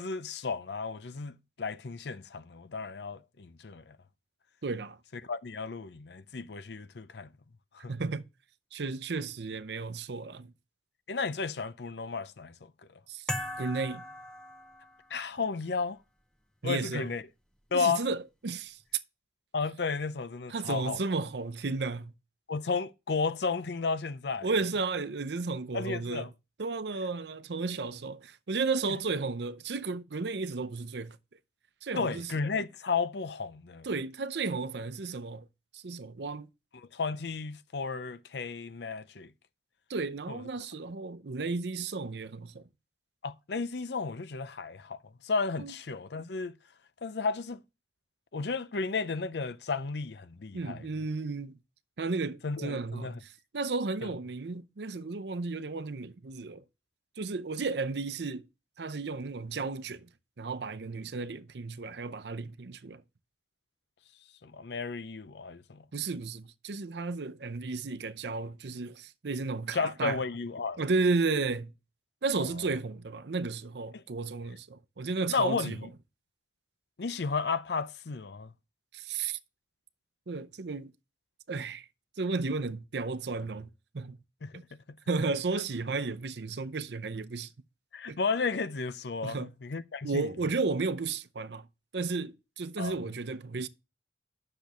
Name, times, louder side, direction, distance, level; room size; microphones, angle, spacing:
voice 1, 0.0-4.0 5.2-7.3 7.8-7.9 11.1-12.7 15.1-16.0 16.6-17.2 17.7-18.1 19.5-21.0 22.5-24.5 25.7-26.3 32.0-33.9 36.9-39.3 40.3-40.4 43.2-45.0 45.2-46.5 47.0-47.6 48.3-50.8 52.4-53.2 64.4-65.8 69.7-70.8 72.4-72.5 73.9-74.0 75.3-75.9 77.0-78.5 84.4-84.7 87.9-90.3 92.8-93.0, left 4 dB, 70° left, 0.6 m, -33 dB
voice 2, 4.6-5.0 7.9-8.3 8.7-10.5 13.1-13.2 13.6-14.0 16.6-17.1 17.7-18.8 20.5-22.1 24.4-26.3 26.6-31.2 31.8-32.3 33.8-35.5 35.7-36.5 39.9-42.6 45.6-45.7 50.5-51.6 52.0-56.6 57.2-58.5 58.8-60.1 60.4-63.0 65.9-70.2 70.8-71.7 72.2-75.9 78.9-79.4 80.3-80.9 81.5-81.9 82.2-83.7 83.9-84.2 84.5-84.6 85.1-87.5 88.1-88.2 89.2-89.5 90.0-91.7 91.9-93.7, right 4 dB, 75° right, 0.6 m, -33 dB
sound 1, 13.3-15.2, left 1 dB, 5° left, 0.7 m, -38 dB
10.5 x 6.7 x 3.0 m
head